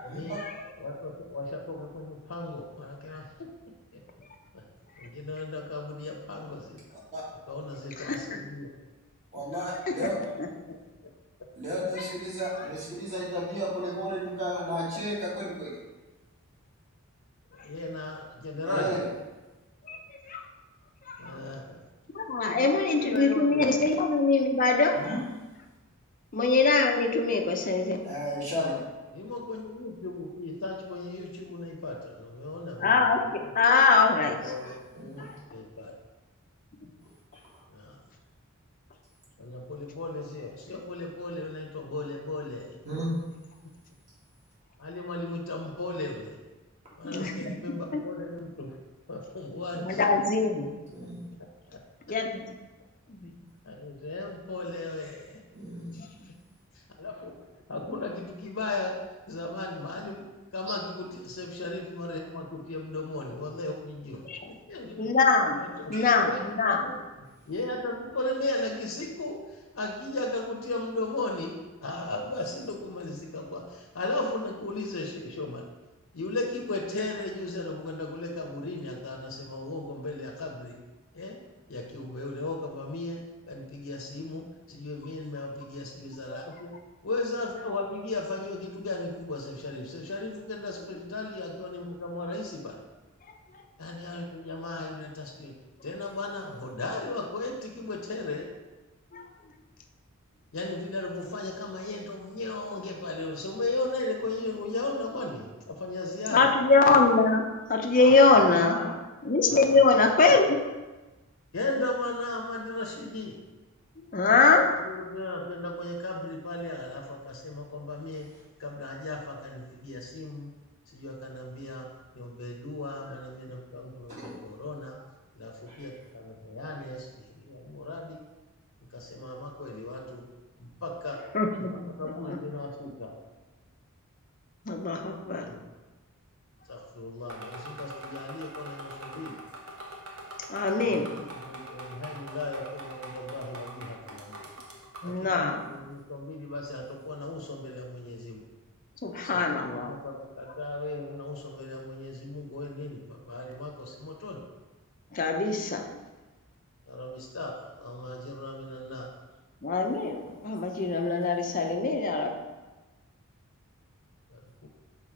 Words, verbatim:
Wasiapa kwenye pango manake wengine wanaenda kaburi ya pango si kaona zikasaidia wallahi leo leo nisikiliza nisikiliza interview pole pole nikacheka kweli kweli yeye na general eh ema nitumie sasa mimi bado mwenye nao nitumie kwa sasa eh inshallah imo kwenye YouTube itachi kwenye YouTube unaipata umeona ah okay ah alright na pole pole sio sio pole pole unaitwa pole pole ali mwalimu tampole yule anasema pole mtu mtazimu ya ndio pole wewe alafu hakuna kitu kibaya zamani mahali kama kikuti Seif Sharif marehemu akutia mdomoni wallahi unijua naam naam naam yeye atakupolemea na kisiku akija akakutia mdomoni ah basi ndo kumalizika kwa alafu nakuuliza Shoman yule kipwetere juzi anakwenda kule kaburini akanasema uongo mbele ya kabri eh ya kiumbe yule wao kavamia kanipigia simu sijui mimi nimewapigia simu za rafu wewe sasa wapigia afanywe kitu gani kubwa Seif Sharif Seif Sharif kaenda hospitali akiwa ni makamu wa rais pale yani jamaa yule tasbih tena bwana hodari wa kweti kibwetere yani vile anafanya kama yeye ndo mnyonge pale usimeona ile kwa hiyo unaona kwani afanya ziara hatujaona hatujaiona nishaona kweli yenda bwana Ahmad Rashidi ah kwenda kwenye kabri pale alafu akasema kwamba mimi kabla hajafa akanipigia simu sijui akanambia niombe dua maana nenda kwa corona alafu pia tukameana muradi nikasema mako ili watu mpaka kama ndio wasuka Allahu Akbar astaghfirullah nasika sijalie kwa nafsi amin naam tumbili basi atakuwa na uso mbele ya Mwenyezi Mungu subhanallah hata wewe una uso mbele ya Mwenyezi Mungu wewe nini bahari wako si motoni kabisa rabista Allah ajirna minan nar amin Allah ajirna minan nar salimin ya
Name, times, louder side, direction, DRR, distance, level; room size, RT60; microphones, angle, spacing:
voice 1, 0.1-0.4 0.8-3.5 3.9-4.0 4.5-4.6 5.0-6.9 7.5-8.8 11.0-11.1 17.5-19.0 21.2-21.8 22.4-23.7 29.1-33.1 33.4-33.5 34.2-34.4 35.5-36.0 37.7-38.0 39.4-42.8 43.6-43.7 44.8-46.4 47.0-48.8 49.1-50.2 51.4-51.8 52.1-52.2 53.6-55.4 56.7-57.3 57.7-60.3 60.5-65.1 65.5-67.1 67.5-75.7 76.1-80.8 81.1-81.4 81.7-86.7 87.0-92.8 93.8-95.5 95.8-98.5 100.5-106.6 108.0-109.0 109.5-109.8 110.3-110.6 111.5-113.3 114.3-118.3 118.6-120.5 120.9-121.9 122.1-125.0 125.3-128.2 128.9-130.2 130.6-131.2 131.6-133.1 135.3-135.7 136.7-139.4 140.8-144.5 145.0-148.4 149.2-154.4 156.9-159.1 164.3-164.7, left 2 dB, 75° left, 0 dB, 0.9 m, -36 dB
voice 2, 9.3-10.2 11.6-15.8 18.7-19.0 24.9-25.2 28.0-28.7 34.4-35.3 42.8-43.1 50.9-51.2 55.5-56.0 124.2-124.3, equal, 30° right, -7 dB, 2.1 m, -33 dB
voice 3, 22.1-25.1 26.3-28.0 32.8-33.2 33.5-34.5 35.2-35.3 36.8-36.9 47.0-48.0 49.8-50.7 52.1-52.4 53.1-53.3 56.2-56.3 64.3-64.4 65.0-65.6 65.9-66.3 66.6-66.8 86.3-86.4 99.1-99.3 106.3-107.4 107.7-108.8 109.2-110.6 114.0-114.7 131.3-131.9 134.7-135.4 140.5-141.1 145.0-145.6 149.0-149.9 155.1-155.8 159.6-162.4, left 4 dB, 40° left, 3 dB, 0.6 m, -23 dB
sound 1, 137.3-145.2, right 1 dB, 75° right, 1.0 m, -44 dB
5.8 x 4.0 x 5.0 m, 1.1 s
head